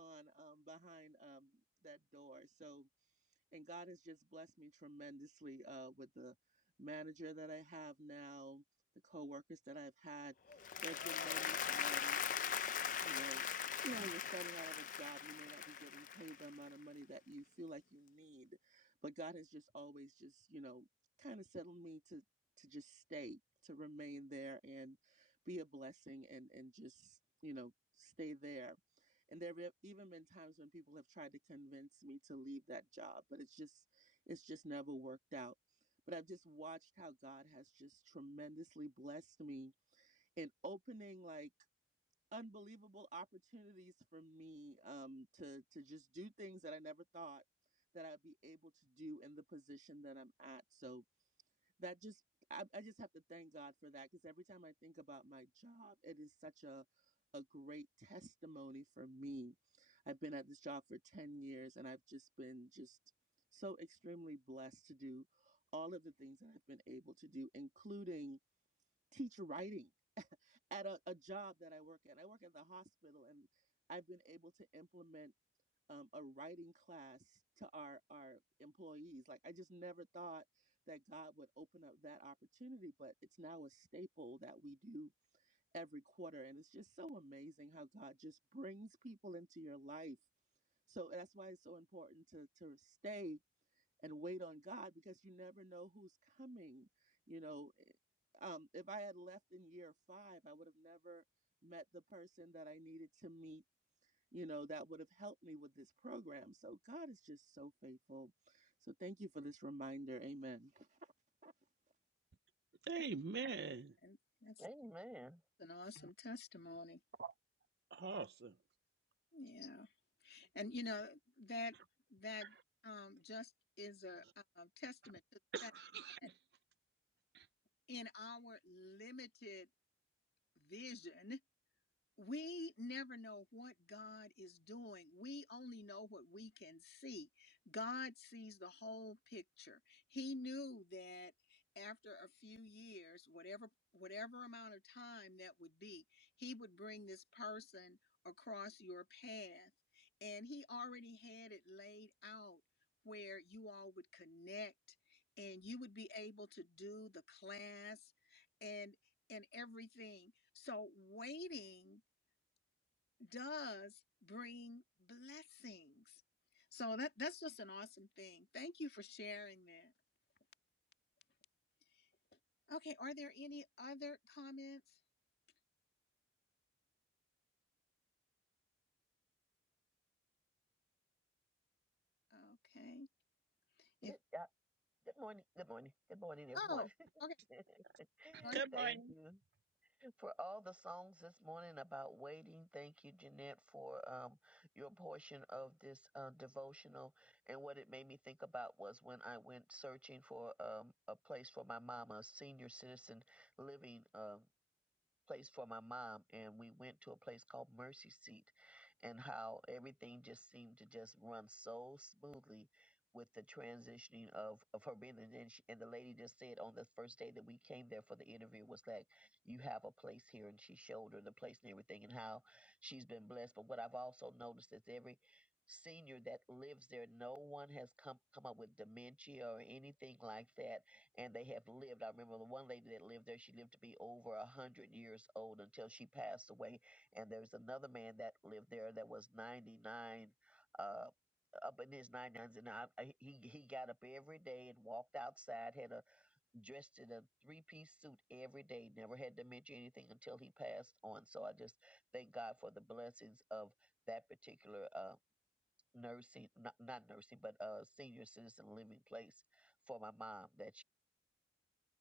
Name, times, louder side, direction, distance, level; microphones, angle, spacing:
voice 1, 0.0-1.5 1.8-2.9 3.5-6.4 6.8-8.6 9.0-10.3 10.8-12.2 13.0-20.9 21.2-22.2 22.6-35.5 36.1-41.5 42.3-47.4 47.9-51.0 51.8-52.2 52.5-56.8 57.3-63.0 63.5-68.4 69.1-69.9 70.2-73.5 73.9-75.3 75.9-80.4 80.9-85.1 85.5-90.2 90.9-93.4 94.0-97.9 98.3-101.2 101.6-103.6 104.3-111.1 111.4-111.5, right 1 dB, 40° right, 2.0 m, -51 dB
Applause, 10.5-16.8, left 8 dB, 45° left, 0.6 m, -41 dB
voice 2, 112.9-113.9 117.2-117.3 117.9-118.5 122.4-122.5 125.5-126.3 127.3-127.5 188.3-189.1, right 5 dB, 65° right, 0.6 m, -43 dB
voice 3, 114.0-114.6 115.6-117.0 119.3-119.9 120.2-121.8 122.1-122.6 122.8-123.5 123.8-125.2 125.6-125.7 127.9-129.7 130.6-131.4 132.2-148.0 148.2-152.6 153.0-154.7 155.1-159.0 159.3-162.0 163.2-166.2 166.6-169.9 172.7-175.0 182.3-183.1 183.8-184.1 186.5-186.9 187.2-187.3 188.4-188.6, left 2 dB, 65° left, 2.5 m, -49 dB
voice 4, 114.6-115.4 184.0-184.5 185.1-186.9 187.5-189.4 190.0-204.5 205.3-241.1 241.5-255.2 255.9-260.8, equal, 5° right, 7.6 m, -52 dB
head